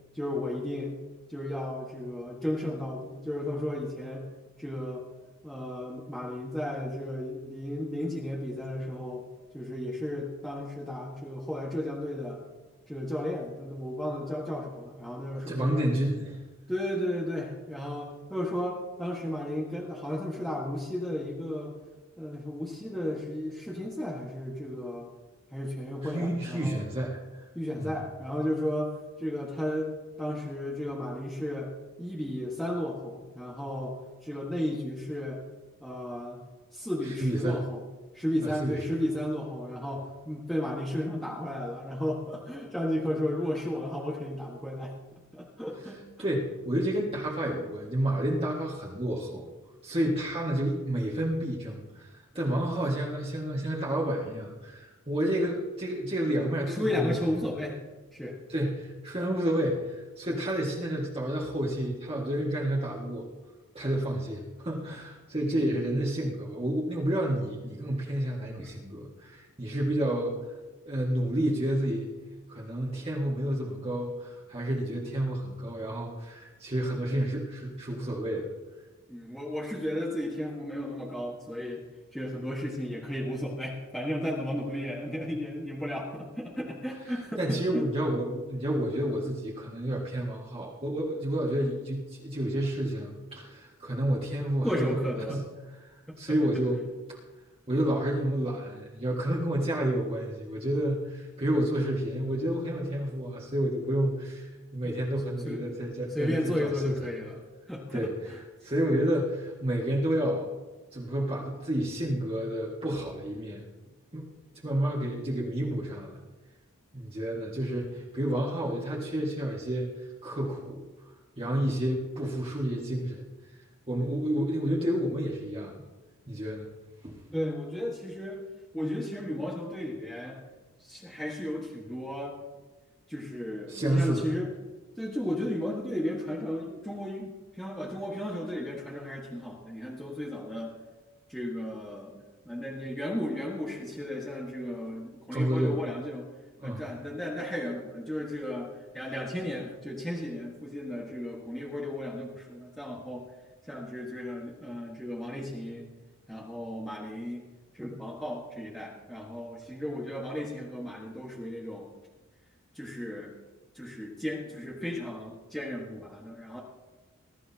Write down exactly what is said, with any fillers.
就是我一定就是要这个争胜到底。就是都说以前这个呃马林在这个零零几年比赛的时候，就是也是当时打这个后来浙江队的这个教练，我忘了叫叫什么了。然后那时候王建军，对对对对对，然后就是说当时马林跟好像他们是打无锡的一个呃是无锡的是世乒赛还是这个还是全运会预选赛预选赛，然后就说这个他当时这个马林是一比三落后，然后这个那一局是呃四比十落后，十比三对十比三落后，然后被马林身上打回来了。然后张继科说，如果是我的话，我肯定打不回来。对，我觉得这跟打法有关，就马林打法很落后，所以他呢就每分必争。但王浩像像像大老板一样，我这个这个这个两面输一两个球无所谓，是对输两个无所谓，所以他的心态就导致后期他老觉得跟张继科打不过，他就放弃。所以这也是人的性格。我我我不知道你你更偏向哪种性格？你是比较呃努力，觉得自己可能天赋没有这么高，还是你觉得天赋很高，然后其实很多事情是是是无所谓的？嗯，我我是觉得自己天赋没有那么高，所以这很多事情也可以无所谓，反正再怎么努力也也赢不了。但其实你知道我，你知道我觉得我自己可能有点偏王浩，我我我老觉得就就有些事情，可能我天赋各有可得，所以我就我就老是那种懒，你知道，可能跟我家里有关系。我觉得，比如我做视频，我觉得我很有天赋啊，所以我就不用每天都很努力的在在随便做一做就可以了。对，所以我觉得每个人都要怎么说，把自己性格的不好的一面，嗯，慢慢给这个弥补上来。你觉得呢？就是比如王浩，我觉得他缺缺少一些刻苦，然后一些不服输的一些精神。我们我我我觉得对于我们也是一样的，你觉得呢？对，我觉得其实，我觉得其实羽毛球队里面还是有挺多，就是相似。其实，对，就我觉得羽毛球队里边传承中国乒乓呃中国乒乓球队里边传承还是挺好的。你看，从最早的这个呃那那远古远古时期的，像这个孔令辉、刘国梁这种，呃那那那太远古了。就是这个两两千年就千禧年附近的这个孔令辉、刘国梁就不说了，再往后像这这个呃这个王励勤。然后马林这个王浩这一代，然后其实我觉得王励勤和马林都属于那种，就是就是坚就是非常坚韧不拔的。然后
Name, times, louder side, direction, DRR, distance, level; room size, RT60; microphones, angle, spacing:
voice 1, 0.1-1.0 1.3-4.3 4.6-5.1 5.4-9.2 9.5-12.4 12.9-15.9 16.7-21.7 22.2-25.1 25.5-26.8 27.5-28.9 29.2-29.9 30.2-31.7 32.0-34.0 34.2-35.4 35.8-36.4 36.7-37.8 38.1-45.0 45.3-46.0 56.7-57.8 58.1-58.3 65.5-65.7 68.6-68.7 79.1-81.8 82.1-87.8 94.6-95.4 96.1-96.4 104.8-105.0 105.4-105.6 106.1-108.1 127.3-128.4 128.7-130.4 130.8-132.4 133.1-134.5 135.0-140.7 141.3-142.1 142.4-146.3 146.6-153.2 153.7-155.8 156.3-157.4 157.7-161.9 162.7-163.3 163.7-166.6, left 1 dB, ahead, -4 dB, 1.5 m, -34 dB
voice 2, 15.4-16.4 26.0-27.2 27.8-27.9 37.1-37.6 38.4-38.8 46.2-49.4 49.8-57.3 58.5-63.3 63.7-70.3 70.9-72.1 72.5-78.5 87.4-95.0 95.3-95.4 96.2-96.8 97.7-107.0 107.9-110.5 110.9-113.6 114.1-114.3 114.6-116.2 116.9-119.9 120.2-120.8 121.4-123.2 123.9-125.8 126.3-126.7 127.0-127.2 133.7-134.3 145.3-145.8 146.6-146.8 151.0-151.1, right 1 dB, 25° right, -4 dB, 1.8 m, -30 dB
21.0 x 13.0 x 2.9 m, 1.2 s
head